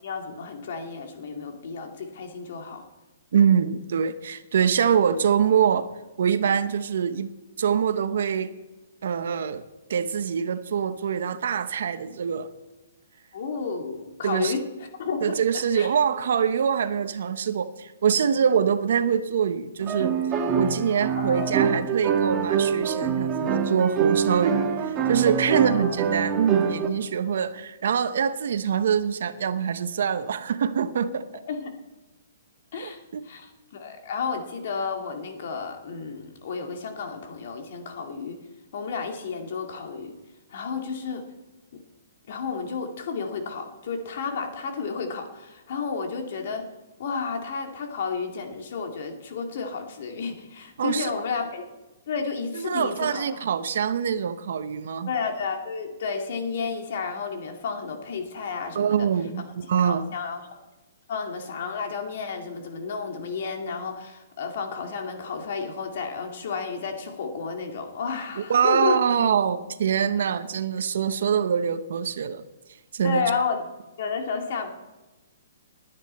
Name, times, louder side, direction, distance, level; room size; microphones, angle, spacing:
voice 1, 0.0-2.8 13.3-14.6 15.0-15.2 15.5-15.9 21.1-21.5 25.6-26.0 31.5-31.7 32.7-38.4 38.7-40.1 40.5-41.2 41.7-41.8 42.3-46.7 47.0-51.7 52.1-53.5 55.1-59.1 59.8-60.5 61.1-69.0 73.0-73.7 74.0-74.7, left 5 dB, 55° left, 2.2 m, -32 dB
voice 2, 3.3-5.9 6.2-7.3 7.6-8.5 9.0-9.6 9.9-12.5 14.2-14.5 15.2-20.2 20.5-31.4 32.8-33.2 50.8-51.1 52.5-55.1 58.7-60.1 68.4-72.4 72.9-73.2, right 7 dB, 65° right, 0.9 m, -24 dB
sound 1, 19.8-26.9, right 7 dB, 20° right, 1.3 m, -25 dB
19.5 x 9.7 x 4.3 m
hypercardioid pair, 155°, 0 cm